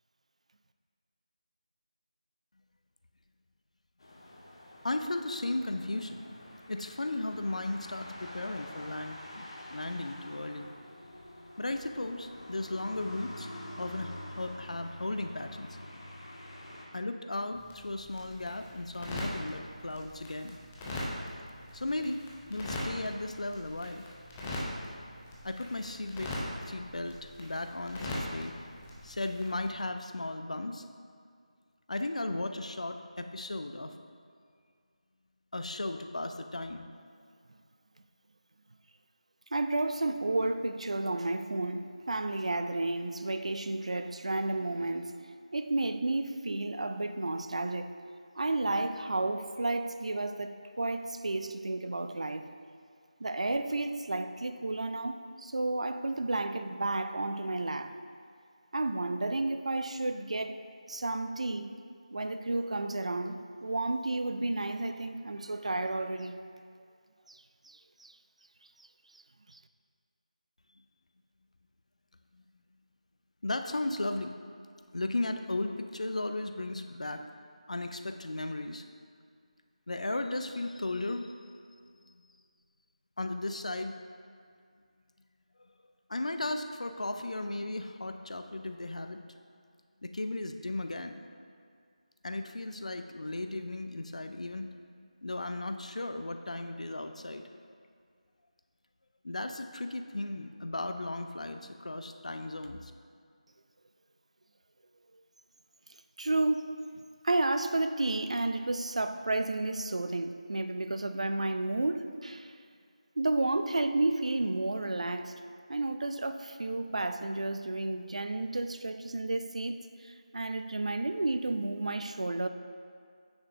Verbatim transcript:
I felt the same confusion. It's funny how the mind starts preparing for land, landing too early. But I suppose these longer routes often ho- have holding patterns. I looked out through a small gap and saw nothing but clouds again. So maybe we'll stay at this level a while. I put my seatbelt, seatbelt back on safely, said we might have small bumps. I think I'll watch a short episode of a show to pass the time. I browsed some old pictures on my phone, family gatherings, vacation trips, random moments. It made me feel a bit nostalgic. I like how flights give us the quiet space to think about life. The air feels slightly cooler now, so I pulled the blanket back onto my lap. I'm wondering if I should get some tea when the crew comes around. Warm tea would be nice, I think. I'm so tired already. That sounds lovely. Looking at old pictures always brings back unexpected memories. The air does feel colder on the this side. I might ask for coffee or maybe hot chocolate if they have it. The cable is dim again, and it feels like late evening inside, even though I'm not sure what time it is outside. That's the tricky thing about long flights across time zones. True. I asked for the tea and it was surprisingly soothing, maybe because of my mood. The warmth helped me feel more relaxed. I noticed a few passengers doing gentle stretches in their seats and it reminded me to move my shoulders.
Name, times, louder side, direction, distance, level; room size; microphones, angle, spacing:
sound 1, 4.0-16.9, left 1 dB, 45° left, 1.1 m, -47 dB
voice 1, 4.8-6.2 6.7-10.7 11.6-13.5 13.8-15.7 16.9-20.6 21.7-22.2 22.5-24.1 25.4-26.3 26.7-28.5 29.0-30.9 31.9-34.0 35.5-36.9 72.3-72.6 73.4-74.4 74.9-77.2 77.7-78.8 79.9-81.4 82.1-82.2 83.2-83.9 86.1-89.2 90.0-91.2 92.2-94.8 95.2-97.4 99.2-102.9, left 2 dB, 60° left, 0.5 m, -35 dB
sound 2, 17.5-29.7, left 1 dB, 10° left, 0.6 m, -41 dB
voice 2, 39.5-45.2 45.5-47.9 48.3-52.5 53.2-58.0 58.7-60.6 60.9-61.7 62.1-66.4 67.3-68.2 68.8-68.9 69.1-69.2 69.5-69.6 106.2-112.6 113.2-115.3 115.7-122.5, right 2 dB, 55° right, 0.4 m, -32 dB
9.5 x 6.1 x 2.6 m
figure-of-eight pair, 165°, 4 cm